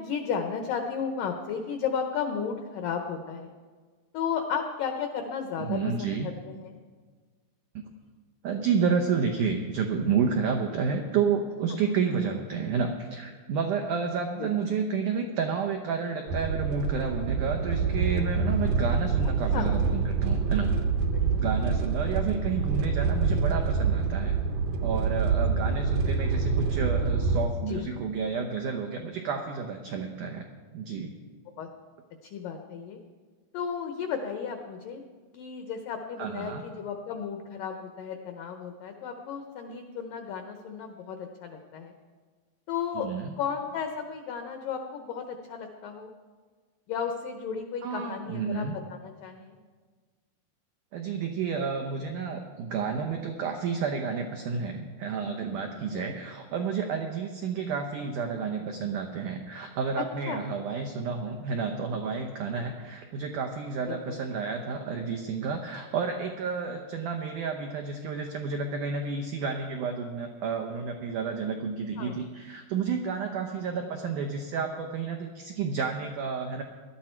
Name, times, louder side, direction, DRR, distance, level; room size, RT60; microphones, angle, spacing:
voice 1, 0.0-3.5 4.1-6.7 14.4-14.7 19.5-19.7 21.1-21.5 27.7-28.0 31.6-31.7 32.2-33.0 33.5-35.0 35.3-41.9 42.7-43.1 43.4-46.1 46.9-49.6 55.9-56.1 60.3-60.4 63.9-64.2 71.9-72.2 74.0-74.2, left 7 dB, 75° left, 5 dB, 2.0 m, -34 dB
voice 2, 5.6-6.3 7.8-7.9 8.4-20.7 21.4-24.3 24.8-30.4 30.7-31.1 36.2-36.6 43.0-43.3 47.8-48.8 50.9-76.6, right 5 dB, 85° right, 3 dB, 1.8 m, -30 dB
sound 1, 16.3-27.5, right 5 dB, 70° right, 2.2 m, -26 dB
18.5 x 12.0 x 4.5 m, 1.5 s
omnidirectional pair, 5.0 m